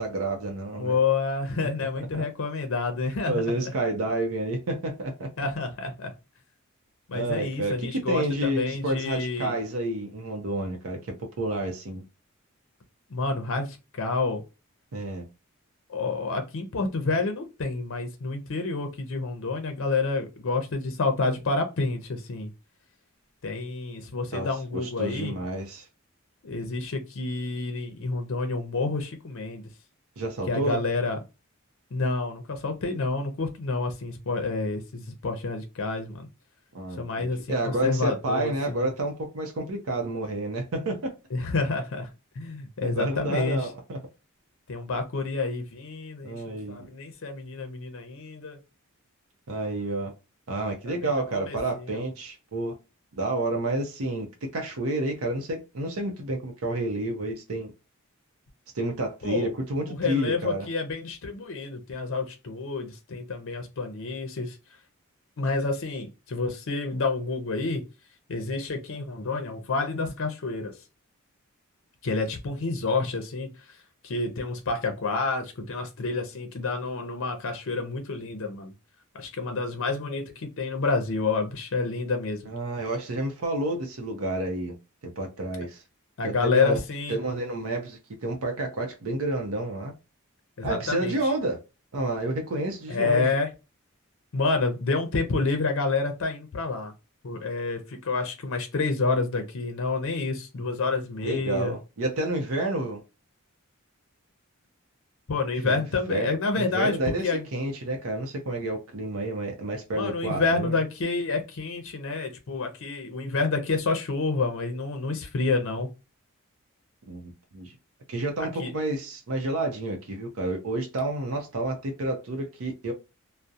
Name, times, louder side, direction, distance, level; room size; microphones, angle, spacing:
voice 1, 0.0-1.0 1.8-1.9 2.1-2.2 3.3-5.3 7.1-12.0 14.9-15.2 24.3-25.9 30.2-30.8 36.7-41.1 42.8-44.0 46.2-46.9 49.5-50.1 50.5-52.7 53.2-57.7 58.7-60.7 82.5-84.7 85.2-85.8 86.2-86.8 87.1-89.9 90.6-91.6 91.9-93.3 101.2-103.0 105.6-105.8 106.1-110.8 117.1-117.7 118.1-122.9, right 2 dB, 70° right, 0.6 m, -30 dB
voice 2, 0.8-3.4 5.4-6.1 7.1-9.5 13.1-14.4 15.9-22.5 23.4-25.3 26.4-29.6 30.5-31.2 31.9-36.3 37.0-38.9 41.3-42.1 42.4-43.6 44.7-48.6 50.9-51.1 51.4-52.0 59.2-59.5 59.9-64.6 65.4-67.8 68.3-70.8 72.0-73.5 74.0-78.7 79.1-82.4 86.2-87.2 90.6-91.3 92.9-93.5 94.3-96.9 97.2-101.7 105.3-107.0 107.2-107.4 109.9-115.9 118.4-118.7, left 3 dB, 60° left, 0.5 m, -28 dB
2.7 x 2.0 x 2.3 m
head